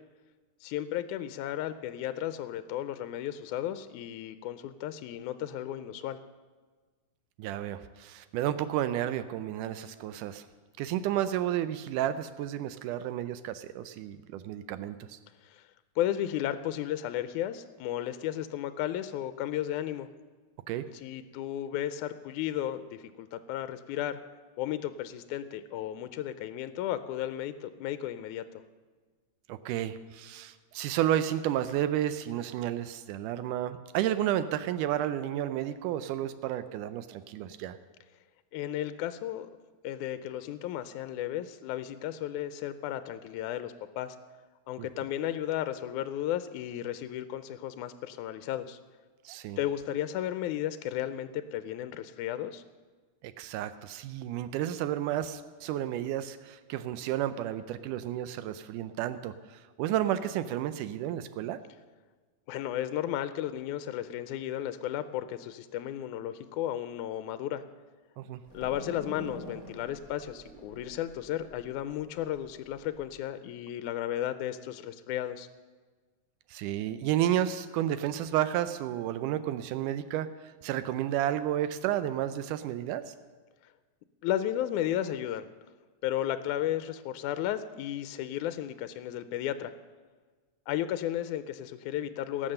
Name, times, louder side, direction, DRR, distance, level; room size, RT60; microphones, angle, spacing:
voice 1, 0.6-6.2 15.4-15.7 16.0-20.1 21.0-24.2 24.6-28.6 38.5-39.5 39.8-44.2 44.7-48.8 49.6-52.6 62.5-67.6 68.5-75.5 84.2-85.5 86.0-89.7 90.7-92.5, left 11 dB, 80° left, 12 dB, 1.9 m, -34 dB
voice 2, 7.4-10.5 10.8-15.2 20.7-20.8 29.5-37.8 44.8-44.9 49.2-49.6 53.2-61.6 68.2-68.4 76.5-83.1, right 11 dB, 80° right, 12 dB, 2.0 m, -31 dB
Plastic ball rolling, 68.5-73.1, equal, 25° right, 2.0 m, -47 dB
18.5 x 7.4 x 6.6 m, 1.4 s
omnidirectional pair, 3.8 m